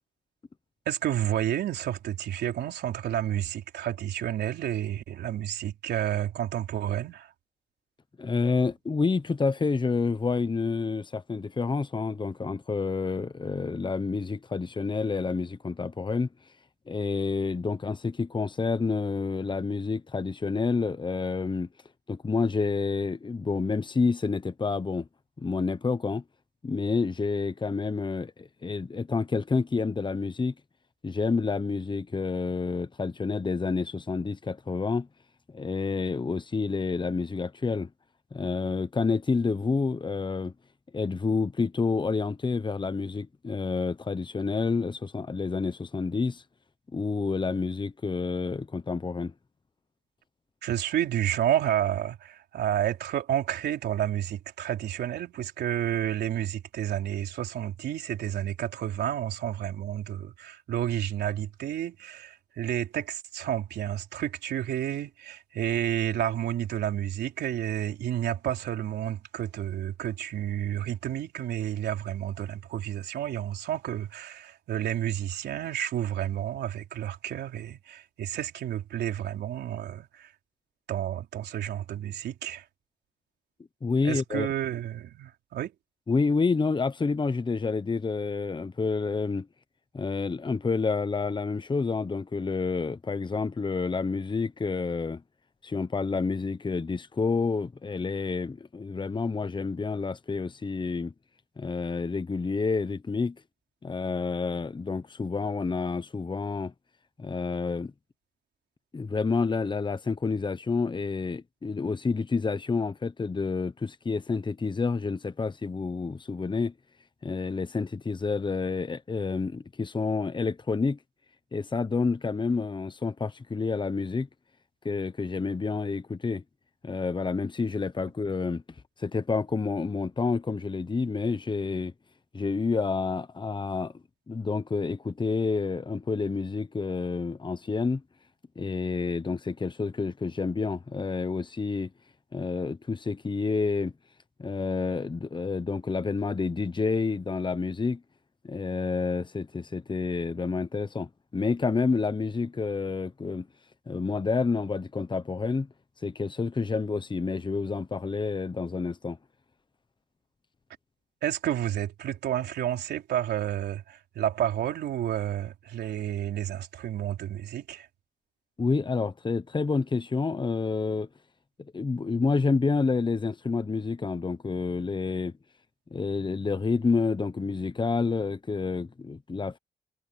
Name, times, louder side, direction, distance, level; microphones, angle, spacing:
voice 1, 0.9-7.3 50.6-80.3 80.9-82.6 84.0-85.7 161.2-167.9, right 11 dB, 80° right, 3.8 m, -30 dB
voice 2, 8.2-16.3 16.9-21.7 22.1-25.1 25.4-26.2 26.6-30.5 31.0-35.1 35.5-37.9 38.3-40.5 40.9-46.4 46.9-49.3 83.8-84.5 86.1-89.5 89.9-95.2 95.6-101.1 101.6-103.4 103.8-106.7 107.2-107.9 108.9-116.7 117.2-121.0 121.5-124.3 124.8-126.4 126.8-128.6 129.0-131.9 132.3-133.9 134.3-138.0 138.6-141.9 142.3-143.9 144.4-148.0 148.4-153.5 153.9-155.7 156.0-159.2 168.6-171.1 171.7-175.3 175.9-179.6, left 4 dB, 30° left, 1.1 m, -29 dB
cardioid pair, 65°, 17 cm